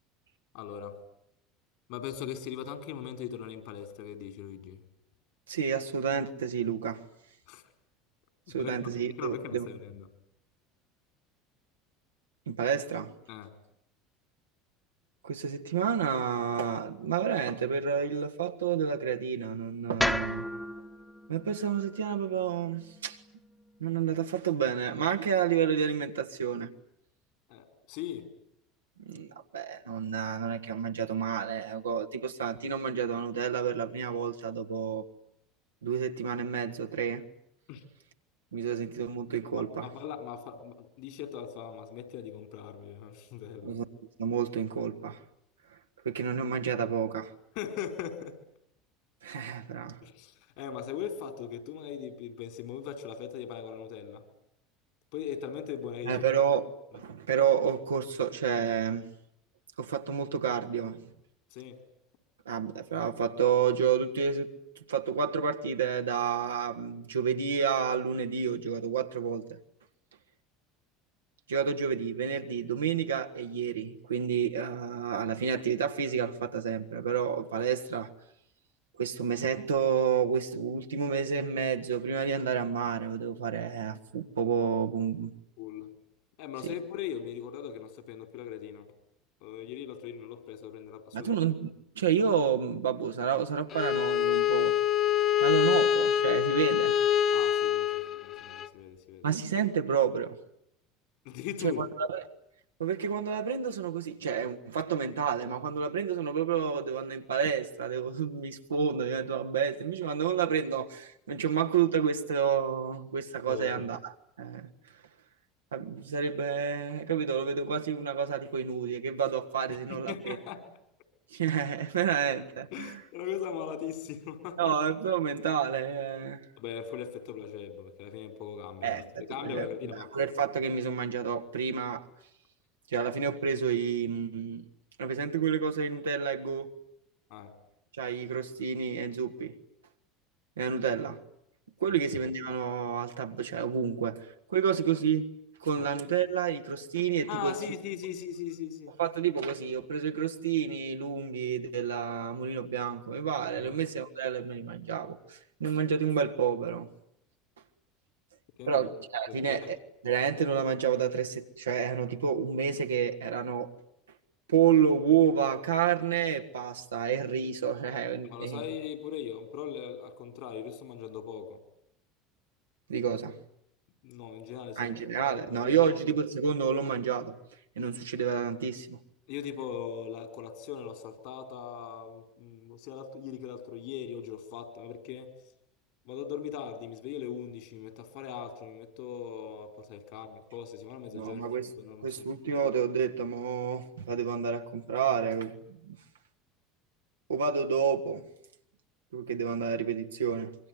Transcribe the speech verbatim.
Allora, ma penso che sia arrivato anche il momento di tornare in palestra, che dici Luigi? Sì, assolutamente sì, Luca. Assolutamente Perché, sì. no, Devo- perché non stai devo- venendo? In palestra? Eh, Questa settimana, ma veramente per il fatto della creatina, non... Mi è presa una settimana proprio... Non è andata affatto bene, ma anche a livello di alimentazione. eh, sì, Mm, Vabbè, non, non è che ho mangiato male. co- Tipo stamattina ho mangiato la Nutella per la prima volta dopo due settimane e mezzo, tre. Mi sono sentito molto in ma, colpa. falla, ma, fa, ma dici a tua fama, ma smettila di comprarmi, Mi Nutella. sono sentito molto in colpa. Perché non ne ho mangiata poca. Eh, però... Eh, ma sai quel fatto che tu magari ti- ti pensi, mo mi faccio la fetta di pane con la Nutella? Poi è talmente buona che Eh, dici, però, però ho corso, cioè, ho fatto molto cardio. sì, Ah, beh, fra- ho fatto, gio- tutti- ho fatto quattro partite da mm, giovedì a lunedì, ho giocato quattro volte. Ho giocato giovedì, venerdì, domenica e ieri, quindi eh, alla fine attività fisica l'ho fatta sempre, però palestra questo mesetto, questo ultimo mese e mezzo, prima di andare a mare, lo devo fare a fu- proprio con- cool. Eh, ma lo sai che sì. pure io mi ho ricordato che non sto prendendo più la creatina. Eh, ieri l'altro ieri non l'ho presa, devo prendere Ma tu assolutamente. non... Cioè io, babbo, sarò, sarò paranoico un po', ma lo noto, cioè si vede, Ah, sì, no, si vede, si vede, si vede, si ma vede. si sente proprio. Cioè, Addirittura. quando la pre- ma perché quando la prendo sono così, cioè è un fatto mentale, ma quando la prendo sono proprio, devo andare in palestra, devo, mi sfondo, divento una bestia. Invece quando non la prendo non c'ho manco tutta questo- questa cosa di Voglia. andare. Eh, sarebbe, capito, lo vedo quasi una cosa tipo inutile, che vado a fare se non la prendo? Cioè, veramente. È una cosa malatissima. No, è proprio mentale. Vabbè, fu l'effetto placebo, perché alla fine poco cambia. Eh, Cioè, effetto cambia con la placebo. creatina, ma Pure il poco. fatto che mi sono mangiato prima, cioè alla fine ho preso i... mh, Hai presente quelle cose di Nutella e Go? Ah, Cioè i crostini e zuppi e la Nutella. Quelli che si vendevano al tab, cioè ovunque. Quelle cose così, con la Nutella, i crostini e tipo ah, il sì, sì, succo. sì, sì, sì, sì, Ho sì. fatto tipo così, ho preso i crostini lunghi della Mulino Bianco, mi pare, li ho messi a Nutella e me li mangiavo. Ne ho mangiati un bel po' però. Perché io Però non cioè, alla fine eh, ho... veramente non la mangiavo da tre settimane, cioè erano tipo un mese che erano pollo, uova, carne e pasta e riso. Cioè, Ma lo quindi- sai pure io, però le- al contrario, io sto mangiando poco. di cosa? No, in generale sto Ah, in mangiando generale? poco. No, io oggi tipo il secondo non l'ho mangiato e non succedeva tantissimo. Io tipo la colazione l'ho saltata mm, sia l'altro ieri che l'altro ieri, oggi l'ho fatta, ma perché vado a dormire tardi, mi sveglio alle undici, mi metto a fare altro, mi metto a portare il cane, cose, si vanno a No, ma mezzogiorno e quest- non sto. quest'ultimo ti ho detto, mo la devo andare a comprare o vado dopo, perché devo andare a ripetizione.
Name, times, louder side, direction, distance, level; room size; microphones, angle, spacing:
voice 1, 0.5-1.0 1.9-4.8 7.5-7.6 8.6-10.1 13.3-13.5 27.5-28.3 37.7-37.8 39.6-43.8 47.5-48.3 50.0-54.2 55.1-56.3 61.5-61.8 85.6-85.9 86.4-88.9 89.4-91.4 97.3-99.3 101.2-101.8 113.5-113.9 119.9-120.7 122.7-124.7 126.6-130.1 137.3-137.5 141.8-142.0 145.8-145.9 147.3-148.9 153.6-153.8 158.6-158.9 159.3-159.8 168.2-171.6 174.0-175.4 175.7-176.0 179.3-185.3 186.0-191.4 191.8-192.2, left 9 dB, 65° left, 4.7 m, -40 dB
voice 2, 5.5-7.0 8.5-9.7 12.5-13.1 15.2-20.5 21.3-23.2 23.8-26.7 29.0-35.0 35.8-37.3 38.5-39.9 43.6-43.8 44.2-45.2 46.0-47.3 49.2-50.0 56.0-59.1 59.8-61.0 62.4-64.5 64.9-69.6 71.5-78.1 79.0-85.3 91.1-94.7 95.4-96.9 99.2-100.4 101.6-102.2 102.8-114.1 114.4-114.7 115.7-120.4 121.3-123.0 124.6-126.4 128.8-129.7 130.1-132.0 132.9-134.7 135.0-136.7 138.0-139.5 140.6-141.2 141.8-145.3 145.6-147.6 149.0-156.9 158.7-159.8 160.0-163.7 164.5-168.6 172.9-173.4 174.8-177.3 177.7-179.0 191.1-191.7 192.0-196.0 197.3-198.2 199.1-200.5, right 7 dB, 85° right, 1.6 m, -30 dB
sound 1, 20.0-24.2, left 1 dB, 5° left, 1.3 m, -36 dB
Bowed string instrument, 93.7-98.7, left 10 dB, 45° left, 1.2 m, -25 dB
26.0 x 23.5 x 9.5 m
hypercardioid pair, 75°, 0 cm